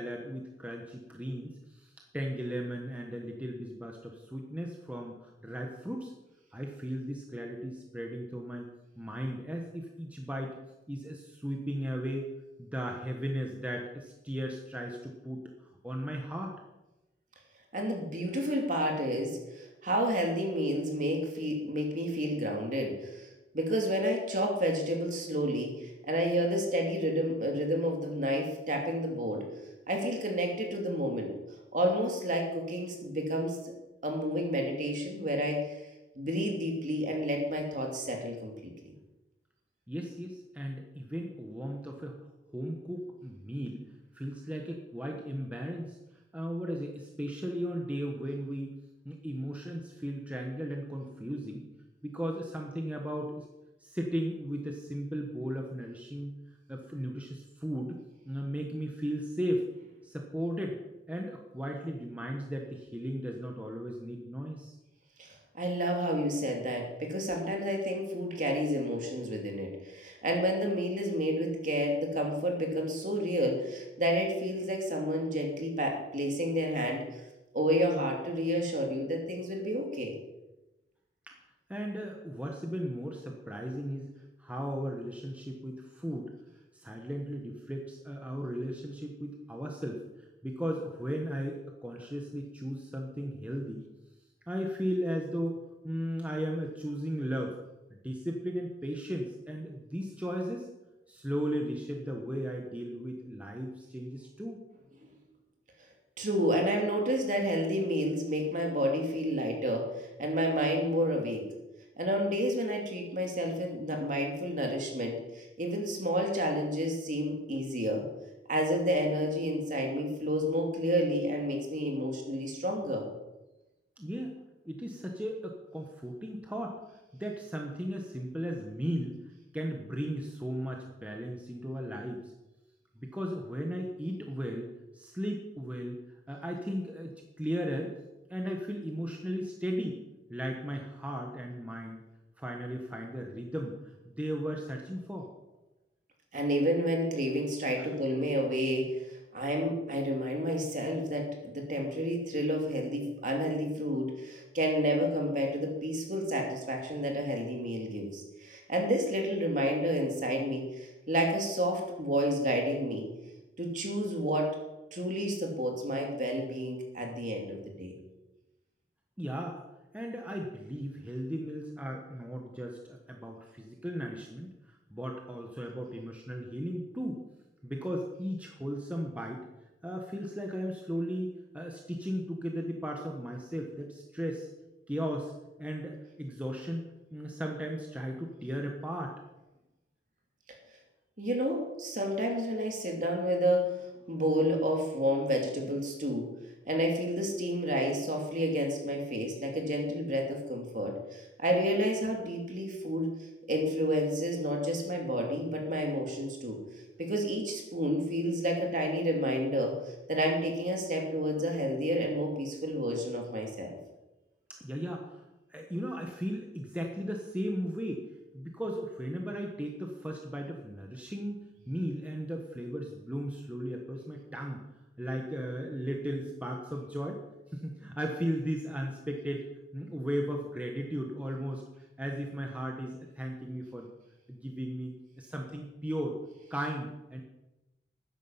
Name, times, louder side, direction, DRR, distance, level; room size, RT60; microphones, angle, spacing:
voice 1, 0.0-6.1 6.5-8.7 9.0-10.6 10.9-12.3 12.6-15.4 15.8-16.6 39.9-42.1 42.4-43.8 44.1-46.0 46.3-48.7 49.0-51.7 52.0-53.4 53.8-56.3 56.7-58.0 58.2-59.6 60.0-60.8 61.1-64.7 81.3-81.4 81.7-84.1 84.4-86.3 86.7-90.0 90.4-93.8 94.5-97.5 97.9-100.7 101.1-104.6 124.0-124.4 124.6-126.8 127.2-129.2 129.5-132.3 132.9-134.7 134.9-136.0 136.3-137.9 138.3-140.0 140.3-142.0 142.4-145.3 147.7-147.9 169.2-169.6 169.9-174.5 174.9-177.2 177.6-179.5 179.8-184.5 184.9-185.3 185.6-189.1 214.6-215.2 215.5-218.1 218.3-224.6 225.0-227.2 227.5-229.4 229.7-233.9 234.3-236.2 236.5-237.2, equal, 10° right, 1 dB, 1.3 m, -36 dB
voice 2, 17.7-23.3 23.5-29.4 29.9-31.3 31.7-33.6 34.0-35.7 36.2-38.9 65.2-65.3 65.5-77.2 77.5-80.1 106.2-111.4 112.0-118.0 118.5-123.1 146.3-163.0 163.6-164.6 164.9-167.9 191.2-193.8 194.1-196.3 196.6-203.1 203.5-206.6 207.0-209.7 210.1-213.7, equal, 45° right, 2 dB, 2.7 m, -30 dB
13.5 x 10.0 x 5.8 m, 0.98 s
head